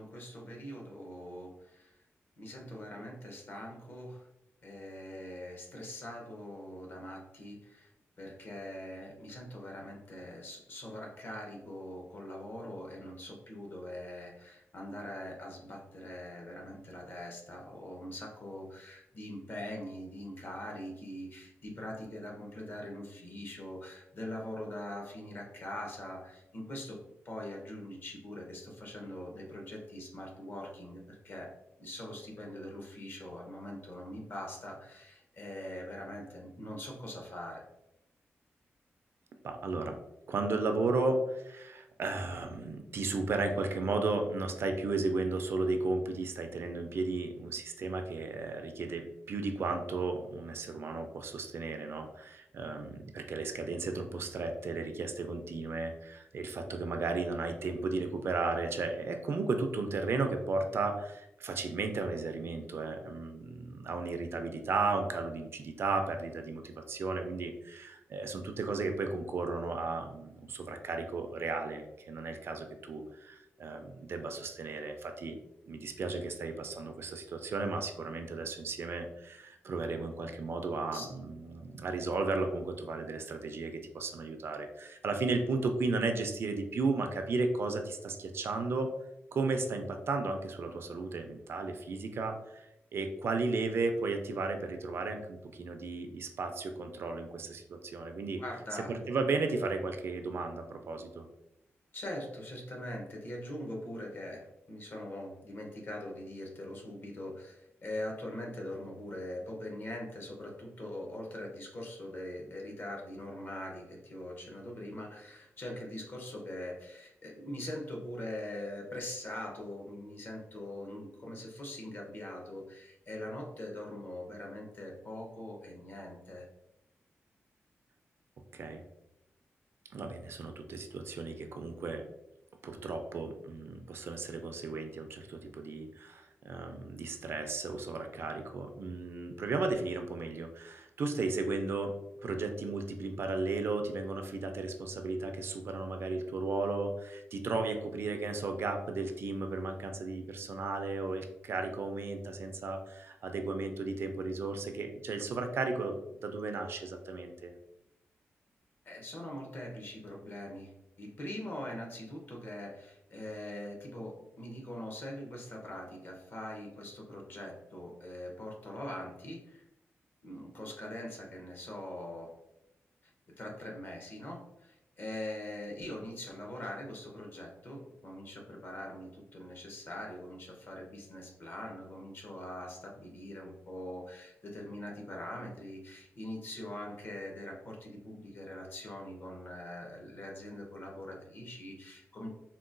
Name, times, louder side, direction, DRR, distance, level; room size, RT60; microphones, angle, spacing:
voice 1, 0.0-2.0 2.4-4.3 4.6-7.9 8.2-37.6 80.9-81.1 98.4-98.9 101.9-126.5 158.8-160.7 161.0-169.6 170.2-172.3 173.3-192.3, left 1 dB, 45° left, 0 dB, 0.7 m, -43 dB
voice 2, 39.4-40.0 40.3-75.4 75.7-88.9 89.3-92.7 92.9-98.4 98.9-101.3 128.5-128.8 129.9-132.0 132.6-141.9 142.2-157.5, right 3 dB, 60° right, 6 dB, 0.3 m, -34 dB
3.7 x 2.1 x 2.5 m, 0.89 s
wide cardioid pair, 140°, 5 cm